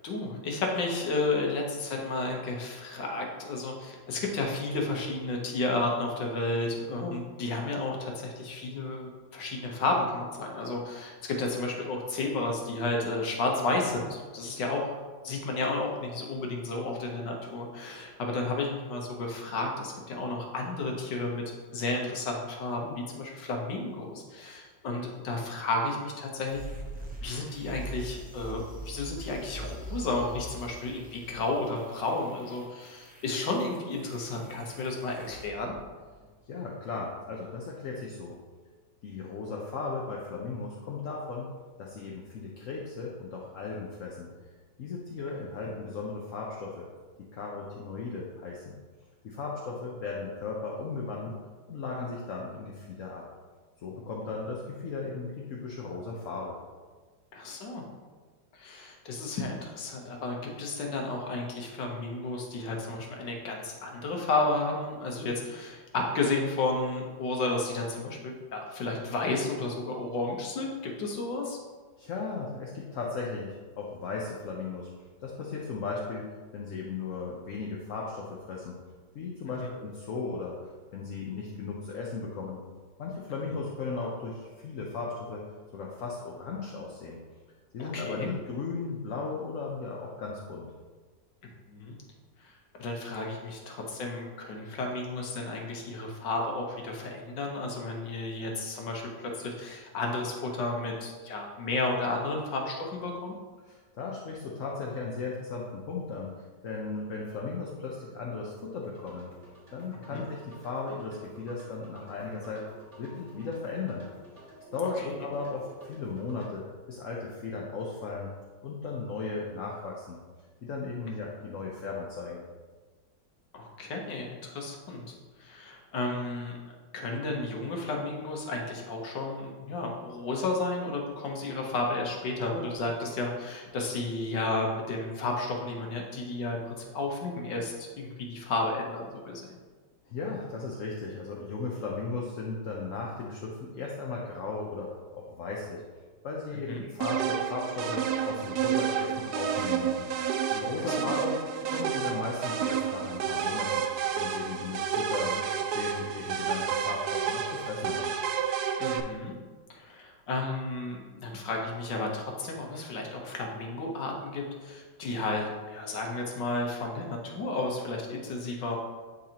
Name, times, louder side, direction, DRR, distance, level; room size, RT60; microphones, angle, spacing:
voice 1, 0.0-15.0 15.2-21.4 21.7-26.6 27.2-35.8 57.3-57.8 58.5-71.6 87.8-88.3 91.4-92.0 92.4-103.3 109.9-110.2 114.9-115.1 123.5-126.6 126.9-139.5 146.7-146.8 150.9-151.1 158.8-159.3 159.7-168.8, left 2 dB, 80° left, 1 dB, 1.7 m, -32 dB
sound 1, 26.4-36.4, right 1 dB, 10° right, 0.4 m, -44 dB
voice 2, 36.5-38.4 39.0-41.5 41.8-44.3 44.8-46.9 47.3-48.8 49.2-51.3 51.7-53.3 53.8-56.6 72.0-74.9 75.2-76.3 76.5-78.7 79.1-80.6 80.9-82.6 83.0-85.4 85.7-87.2 87.7-90.7 103.7-109.3 109.7-112.6 113.0-114.0 114.7-118.3 118.6-120.2 120.6-122.4 140.1-145.8 146.2-150.1 150.5-151.4 151.7-153.9 154.2-155.4 155.7-158.1, left 4 dB, 60° left, -2 dB, 0.9 m, -36 dB
sound 2, 108.8-116.5, equal, 30° right, 2.0 m, -52 dB
sound 3, 147.0-159.0, right 8 dB, 70° right, 1.0 m, -30 dB
10.5 x 4.0 x 2.9 m, 1.4 s
omnidirectional pair, 1.9 m